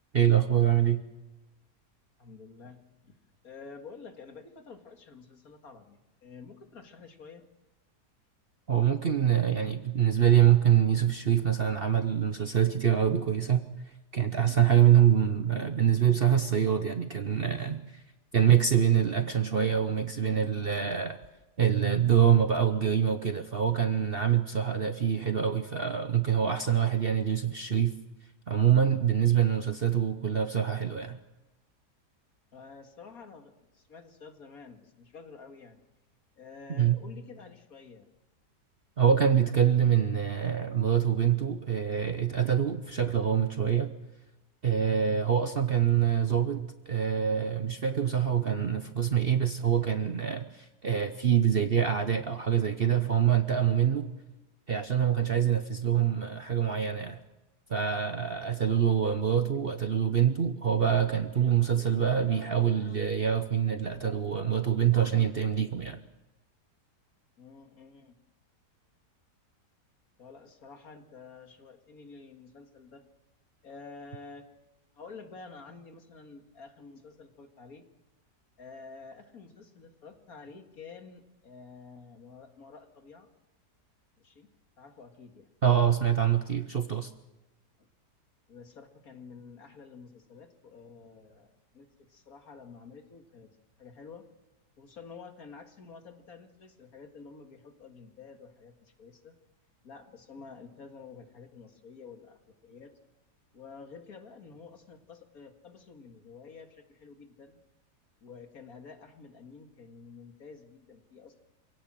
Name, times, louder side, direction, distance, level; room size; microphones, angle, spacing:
voice 1, 0.1-1.0 8.7-13.7 14.1-18.0 18.3-21.2 21.6-28.0 28.5-31.2 36.7-37.0 39.0-43.9 44.6-54.1 54.7-57.2 57.7-66.0 85.6-87.1, right 9 dB, 45° right, 0.9 m, -25 dB
voice 2, 2.2-3.2 3.4-7.5 32.5-35.8 36.4-38.1 67.4-68.2 70.2-73.0 73.6-74.5 74.9-77.9 78.6-83.3 84.2-84.5 84.8-85.5 87.8-87.9 88.5-93.5 93.8-94.3 94.8-99.4 99.8-102.9 103.5-107.6 108.2-111.4, left 5 dB, 60° left, 2.3 m, -49 dB
26.5 x 17.5 x 7.6 m
omnidirectional pair, 1.8 m